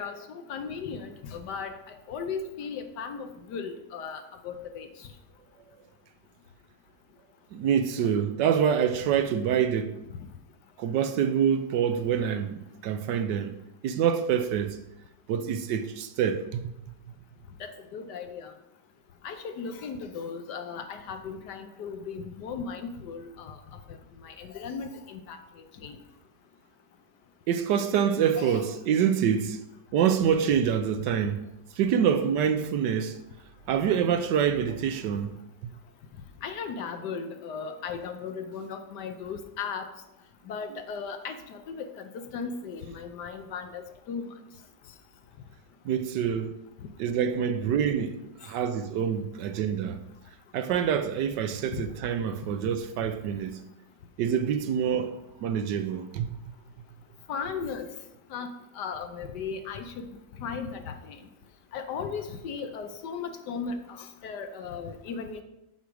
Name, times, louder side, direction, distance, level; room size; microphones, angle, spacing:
voice 1, 0.0-4.9 17.6-18.5 19.2-23.6 24.2-25.4 25.8-26.0 28.4-28.7 36.4-39.9 40.5-44.3 57.3-57.9 58.3-60.0 60.4-61.2 61.7-65.4, left 5 dB, 70° left, 1.3 m, -36 dB
voice 2, 7.5-10.0 10.8-13.5 13.8-14.8 15.3-16.7 27.5-29.6 29.9-31.4 31.8-33.2 33.7-35.3 45.8-46.6 47.0-50.0 50.5-53.6 54.2-56.3, right 8 dB, 75° right, 1.2 m, -26 dB
8.2 x 4.9 x 6.1 m
omnidirectional pair, 2.1 m